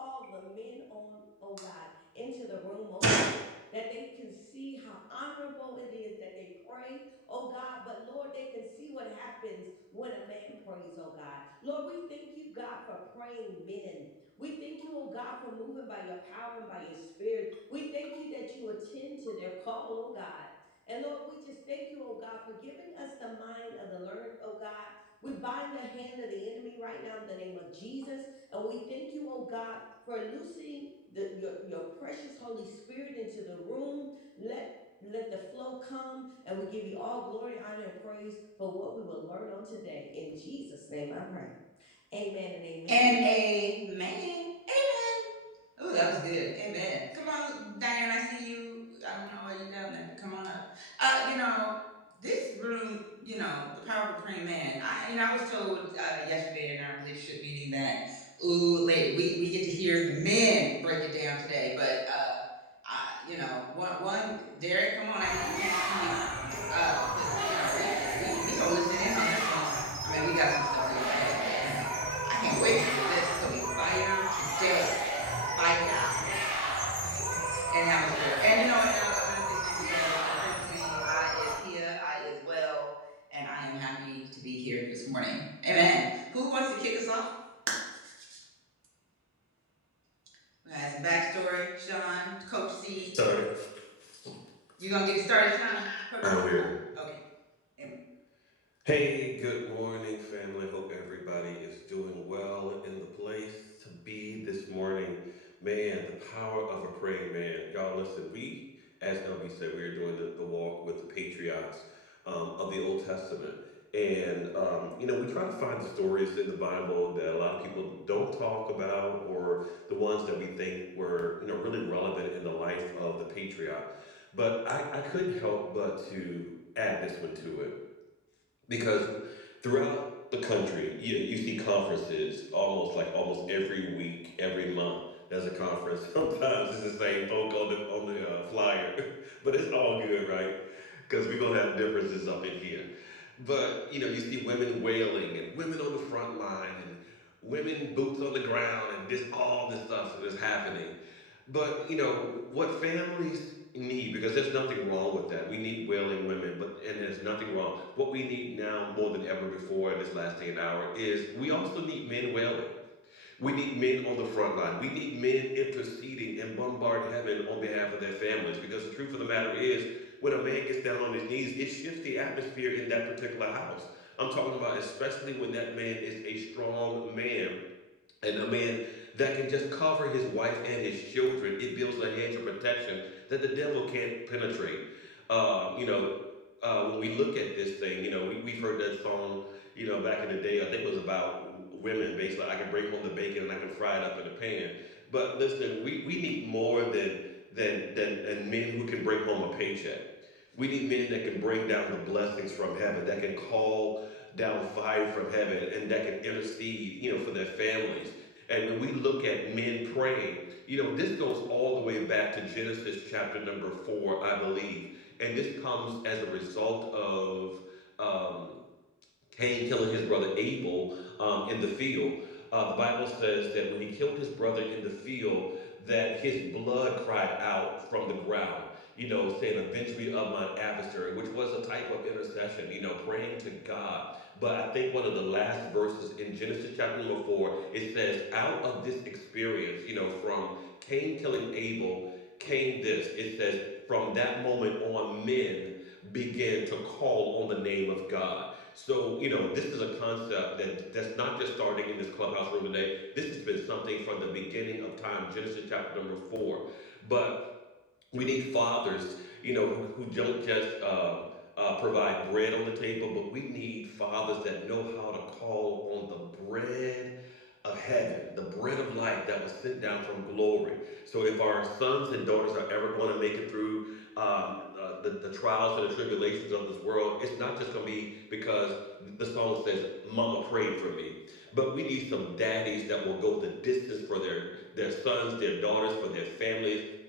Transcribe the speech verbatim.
Call the men on, oh God, into the room, oh God, that they can see how honorable it is that they pray, oh God, but Lord, they can see what happens when a man prays, oh God. Lord, we thank you, God, for praying men. We thank you, oh God, for moving by your power and by your spirit. We thank you that you attend to their call, oh God. And Lord, we just thank you, oh God, for giving us the mind of the learned, oh God. We bind the hand of the enemy right now in the name of Jesus. And we thank you, oh God, for loosing the, your, your precious Holy Spirit into the room. Let, let the flow come. And we give you all glory, honor, and praise for what we will learn on today. In Jesus' name I pray. Amen and amen. And amen. Amen. Oh, that was good. Amen. Come on, Diane, I see you. I don't know why you down there. Come on up. Uh, you know, this room, you know, the power of praying man. I, you know, I was told uh, yesterday in our leadership meeting that, ooh, late, we, we get to hear the men break it down today. But, uh, I, you know, one, one, Derek, come on, I can't see you. Uh, you know, we, we, we gonna listen in on this one. I mean, we got some stuff to do. I can't wait for this. It's gonna be fire today. Fight out. And that was good. And you know what? And I am happy to be here this morning. Amen. Who wants to kick us off? Who has a backstory? Sean, Coach C. Sorry. You gonna get started, Sean? I will. Okay. Amen. Hey, good morning, family. Hope everybody is doing well in the place to be this morning. Man, the power of a praying man. Y'all listen, we, as L B said, we are doing the, the walk with the patriots Um, of the Old Testament. And, um, you know, we try to find the stories in the Bible that a lot of people don't talk about, or the ones that we think were, you know, really relevant in the life of the patriot. But I, I couldn't help but to add this one to it. Because throughout the country, you, you see conferences almost like almost every week, every month. There's a conference. Sometimes it's the same folk on the, on the uh, flyer. But it's all good, right? Because we're going to have differences up in here. But, you know, you see women wailing and women on the front line and women boots on the ground and this all this stuff that is happening. But, you know, what families need, because there's nothing wrong with that. We need wailing women, but and there's nothing wrong. What we need now more than ever before in this last day and hour is we also need men wailing. We need men on the front line. We need men interceding and bombard heaven on behalf of their families. Because the truth of the matter is, when a man gets down on his knees, it shifts the atmosphere in that particular house. I'm talking about especially when that man is a strong man and a man that can just cover his wife and his children. It builds a hedge of protection that the devil can't penetrate. Uh, you know, uh, when we look at this thing, you know, we, we've heard that song, you know, back in the day. I think it was about women, basically. I can bring home the bacon and I can fry it up in a pan. But listen, we, we need more than Than, than, than men who can bring home a paycheck. We need men that can bring down the blessings from heaven, that can call down fire from heaven, and that can intercede, you know, for their families. And when we look at men praying, you know, this goes all the way back to Genesis chapter number four, I believe. And this comes as a result of um, Cain killing his brother Abel um, in the field. Uh, the Bible says that when he killed his brother in the field, that his blood cried out from the ground, you know, saying, avenge me of my adversary, which was a type of intercession, you know, praying to God. But I think one of the last verses in Genesis chapter number four, it says, out of this experience, you know, from Cain killing Abel came this. It says, from that moment on, men began to call on the name of God. So, you know, this is a concept that that's not just starting in this clubhouse room today. This has been something from the beginning of time, Genesis chapter number four. But we need fathers, you know, who, who don't just uh, uh, provide bread on the table, but we need fathers that know how to call on the bread of heaven, the bread of life that was sent down from glory. So if our sons and daughters are ever going to make it through um, uh, the, the trials and the tribulations of this world, it's not just going to be because the song says, Mama prayed for me. But we need some daddies that will go the distance for their, their sons, their daughters, for their families,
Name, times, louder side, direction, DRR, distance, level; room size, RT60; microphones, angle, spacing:
voice 1, 0.0-1.9 2.1-3.2 3.7-7.0 7.3-9.6 9.9-14.0 14.4-17.4 17.7-20.5 20.9-24.9 25.2-29.8 30.1-34.6 35.0-41.5 41.8-43.1, left 1 dB, 30° left, -4 dB, 0.9 m, -42 dB
voice 2, 42.9-45.3 45.8-51.7 52.2-62.4 62.8-66.1 66.5-69.7 70.0-75.0 75.5-76.2 77.0-82.9 83.3-87.3 87.7-87.8 88.0-88.4 90.6-93.2 94.8-96.2 97.0-97.2 97.8-98.0, right 1 dB, 85° right, -3 dB, 1.0 m, -31 dB
sound 1, 65.2-81.5, right 1 dB, 25° right, 1.4 m, -32 dB
voice 3, 93.1-94.4 95.9-96.8 98.8-108.5 109.0-111.8 112.2-113.5 113.9-127.7 128.7-130.0 130.3-135.0 135.3-162.7 163.1-177.6 178.2-186.1 186.6-197.2 197.5-200.0 200.5-218.6 219.4-242.0 242.4-243.6 243.9-257.3 258.1-261.2 261.6-286.8, left 2 dB, 55° left, 1 dB, 0.6 m, -32 dB
4.7 x 2.5 x 2.9 m, 1.0 s
head